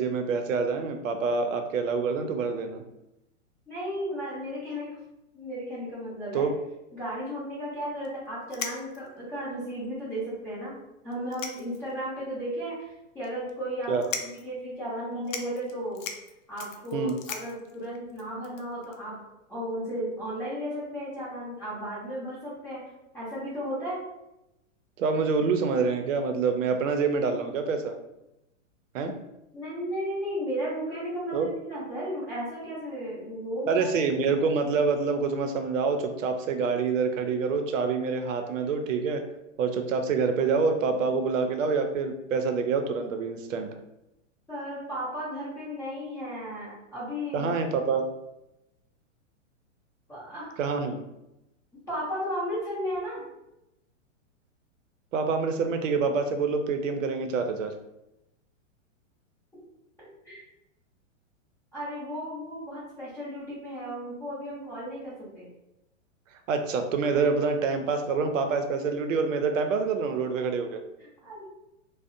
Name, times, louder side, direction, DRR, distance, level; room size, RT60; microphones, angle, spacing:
voice 1, 0.0-2.8 6.3-6.5 13.9-14.0 16.9-17.2 25.0-27.9 28.9-29.1 31.3-31.5 33.7-39.2 39.6-43.7 47.3-48.0 50.6-51.0 55.1-57.7 66.5-70.8, right 5 dB, 85° right, 7 dB, 0.5 m, -26 dB
voice 2, 3.7-5.0 5.3-6.5 6.9-10.7 11.0-16.0 16.5-19.2 19.5-22.8 23.1-24.0 29.5-33.9 44.5-47.5 50.1-50.5 51.9-53.2 60.0-60.4 61.7-65.5 71.0-71.4, equal, 5° left, -11 dB, 0.7 m, -34 dB
sound 1, 8.0-8.1 8.5-9.2 9.8-9.9 10.2-10.3 11.1-12.0 12.4-12.5 13.2-13.5 14.0-14.5 14.9-15.0 15.3-19.0, left 6 dB, 85° left, 0.5 m, -38 dB
2.5 x 2.0 x 2.6 m, 0.90 s
hypercardioid pair, 145°, 38 cm